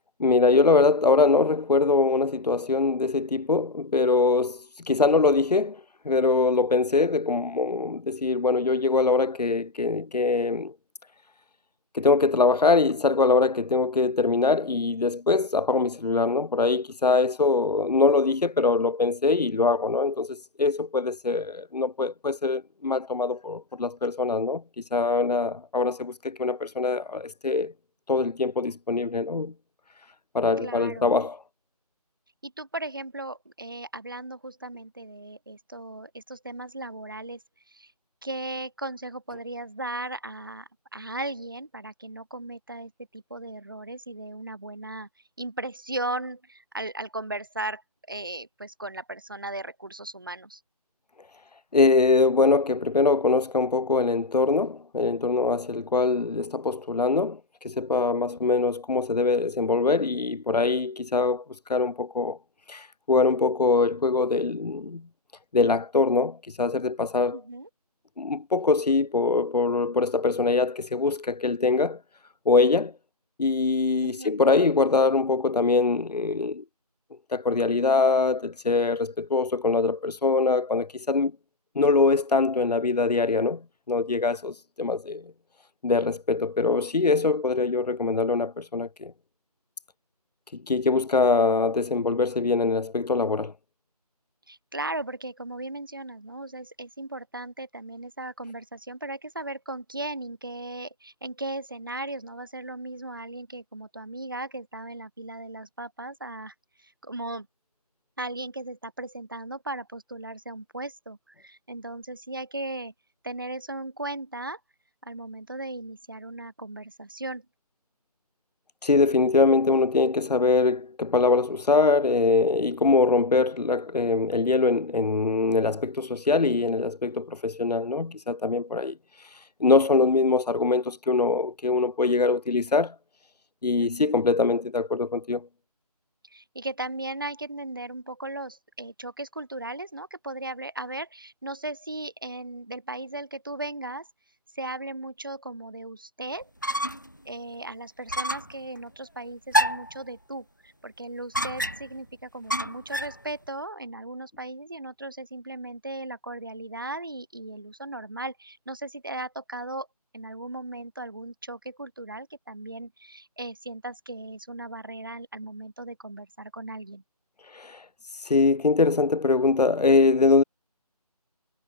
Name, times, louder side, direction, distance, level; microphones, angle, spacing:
voice 1, 0.2-10.7 11.9-24.6 24.9-27.7 28.1-29.5 30.3-31.4 51.7-61.4 61.7-62.4 62.7-65.0 65.5-67.4 68.2-72.0 72.5-72.9 73.4-76.6 77.3-81.3 81.8-83.6 83.9-85.3 85.8-89.1 90.7-93.5 118.8-129.0 129.6-132.9 133.6-135.5 167.5-167.9 168.2-170.4, left 4 dB, 80° left, 0.8 m, -23 dB
voice 2, 30.6-31.1 32.4-37.4 37.7-37.9 38.2-45.1 45.4-47.8 48.1-50.6 67.3-67.7 74.0-74.4 94.5-106.5 106.8-107.5 108.2-112.9 113.2-114.6 115.0-117.4 133.8-134.2 136.3-144.1 144.5-146.5 147.2-159.9 160.1-167.0, right 2 dB, 35° right, 1.6 m, -37 dB
sound 1, 146.4-147.2 147.5-147.6 148.1-148.6 149.5-150.0 151.3-152.0 152.5-153.2, equal, 30° left, 0.7 m, -27 dB
figure-of-eight pair, 180°, 20 cm